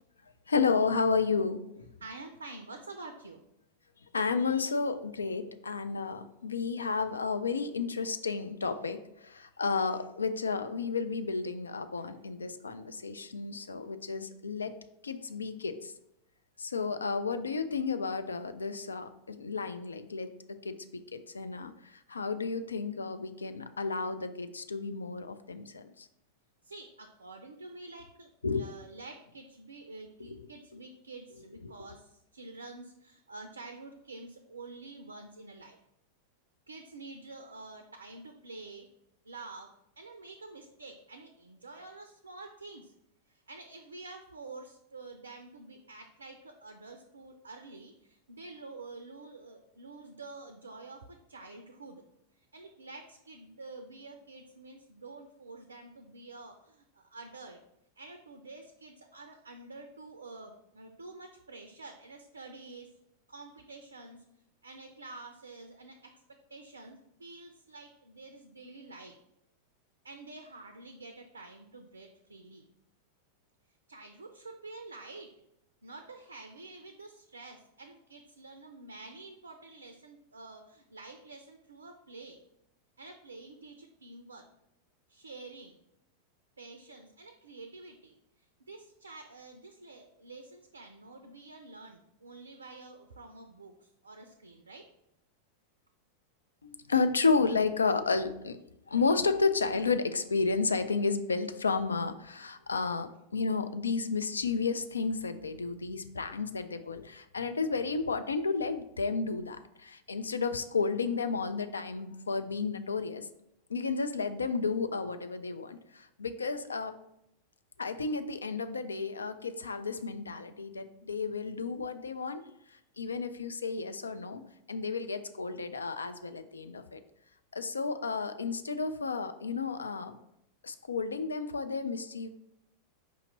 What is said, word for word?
Hello, how are you? I am fine. What's about you? I'm also great, and uh, we have a very interesting topic uh, which uh, we will be building upon in this conversation. So, which is let kids be kids. So, uh, what do you think about uh, this uh, line, like let uh, kids be kids, and uh, how do you think uh, we can allow the kids to be more of themselves? See, according to me, like uh, let kids be uh, ki- kids be kids because children's uh, childhood comes only once in a life. Kids need uh, uh, time to play, laugh, and uh, make a mistake and enjoy all the small things. And if we are forced uh, them to be act like adults too early, they lo- lo- uh, lose the joy of a childhood. And it lets kid uh, be a kids means don't force them to be a uh, adult. And uh, today's kids are under too uh, uh, too much pressure in uh, studies, competitions, and uh, classes and uh, expectations feels like there is daily life, and they hardly get a time to breathe freely. Childhood should be a light, not a heavy with the stress, and kids learn a many important lesson, uh, life lesson through a play. And a playing teaches teamwork, sharing, patience, and a creativity. This chi- uh, this le- lessons cannot be uh, learned only by a, from a books or a screen, right? Uh, true, like uh, uh, most of the childhood experience, I think, is built from, uh, uh, you know, these mischievous things that they do, these pranks that they pull. And it is very important to let them do that instead of scolding them all the time for being notorious. You can just let them do uh, whatever they want because uh, I think at the end of the day, uh, kids have this mentality that they will do what they want, even if you say yes or no, and they will get scolded uh, as well at the end of it. Uh, So uh, instead of uh, you know uh, scolding them for their mischief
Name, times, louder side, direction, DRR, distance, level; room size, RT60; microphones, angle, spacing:
voice 1, 0.5-1.9 4.1-14.8 15.0-15.9 16.6-20.3 20.6-26.1 28.4-28.6 31.6-31.7 96.6-98.6 98.9-113.3 113.7-116.9 117.8-122.4 123.0-124.4 124.7-127.0 127.5-130.2 130.6-132.3, left 4 dB, 75° left, 9 dB, 0.3 m, -32 dB
voice 2, 2.0-3.4 12.0-12.2 26.6-35.8 36.7-38.9 39.2-42.9 43.3-52.0 52.5-57.6 58.0-62.9 63.3-64.3 64.6-66.2 66.5-69.2 70.0-72.6 73.9-75.3 75.8-82.4 83.0-84.5 85.1-85.8 86.6-94.9, right 3 dB, 75° right, 6 dB, 0.4 m, -48 dB
4.8 x 2.9 x 3.8 m, 0.81 s
figure-of-eight pair, 90°, 0 cm